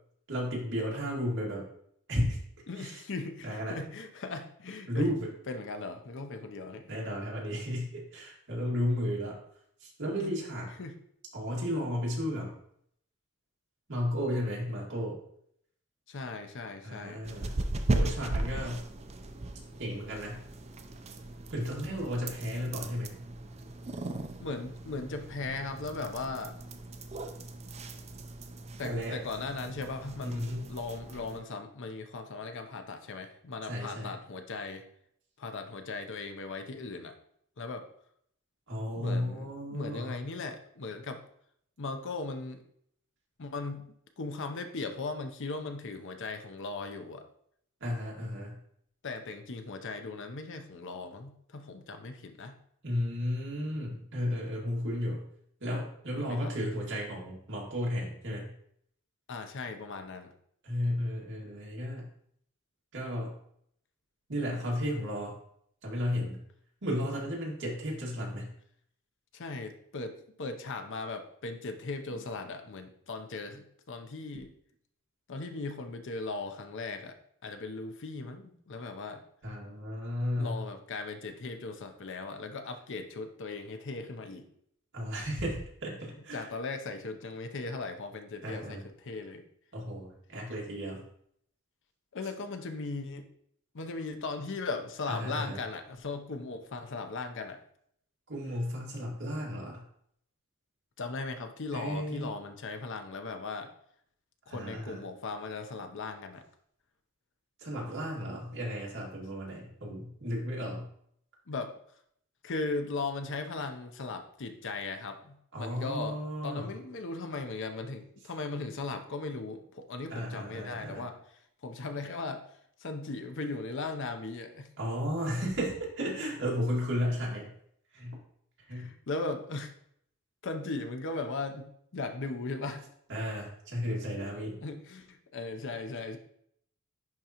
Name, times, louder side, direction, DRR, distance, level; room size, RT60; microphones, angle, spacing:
voice 1, 0.3-1.7 2.1-2.4 2.8-3.0 3.4-3.8 4.9-5.3 6.9-9.4 9.8-10.7 11.3-12.5 13.9-15.2 16.8-17.6 17.9-18.9 19.8-20.4 21.5-23.1 28.8-29.2 30.2-30.6 33.7-34.1 38.7-40.2 47.8-48.6 52.8-55.2 55.6-58.5 60.6-62.0 62.9-63.3 64.3-65.4 65.8-66.4 66.8-68.5 79.4-80.6 84.9-86.5 88.4-88.8 89.7-91.0 95.1-95.6 98.3-99.8 101.7-102.3 104.5-105.0 107.6-110.9 115.5-116.7 120.1-121.1 124.8-127.5 127.9-128.1 128.7-128.9 133.1-134.6, equal, 60° right, -3 dB, 2.2 m, -34 dB
voice 2, 2.7-5.1 5.5-6.9 10.0-10.3 10.8-10.9 16.1-17.2 24.4-26.6 28.8-34.8 35.4-37.2 37.6-37.9 39.0-41.2 41.8-42.6 43.4-47.2 49.0-52.5 56.2-56.5 59.3-60.3 69.3-74.5 75.3-77.1 77.4-79.2 80.3-84.4 86.3-89.4 92.1-93.3 93.7-97.6 101.0-103.7 104.5-106.4 111.5-111.8 112.4-122.5 122.8-124.7 128.7-129.7 130.4-131.7 131.9-132.8 134.2-136.2, left 3 dB, 60° left, 7 dB, 0.7 m, -38 dB
sound 1, 17.2-31.4, right 2 dB, 30° right, 0.5 m, -37 dB
10.5 x 3.8 x 3.0 m, 0.68 s
head